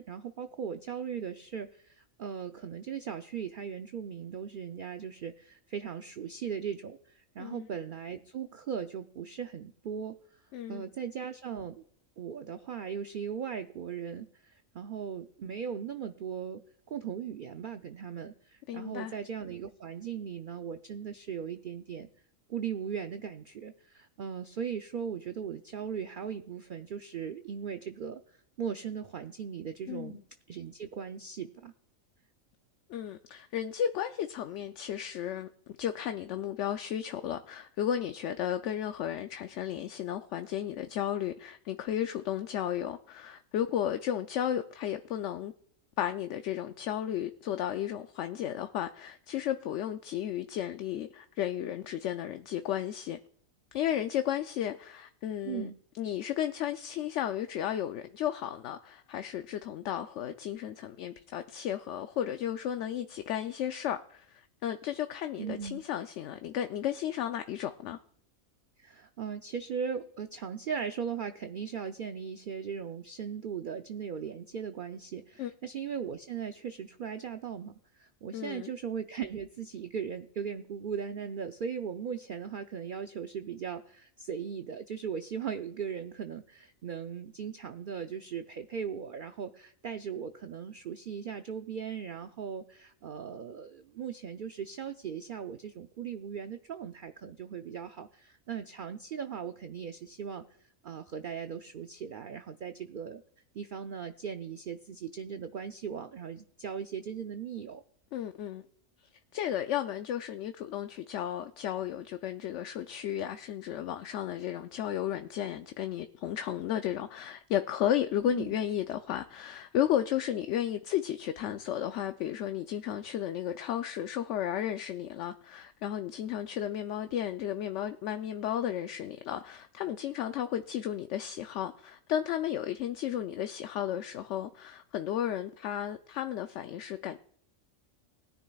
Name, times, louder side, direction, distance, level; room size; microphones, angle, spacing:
voice 1, 0.0-10.2 10.7-11.8 12.2-16.6 16.9-22.1 22.5-30.2 30.5-31.7 55.4-55.8 65.4-65.8 68.8-103.2 103.5-107.8 118.2-118.6, right 7 dB, 55° right, 0.5 m, -38 dB
voice 2, 10.5-10.8 18.7-19.1 29.9-30.2 32.9-35.5 35.8-45.5 46.0-53.2 53.7-55.7 56.0-68.0 75.4-75.5 78.3-78.7 108.1-108.6 109.3-137.2, left 10 dB, 65° left, 0.8 m, -33 dB
19.0 x 10.0 x 2.3 m
omnidirectional pair, 1.4 m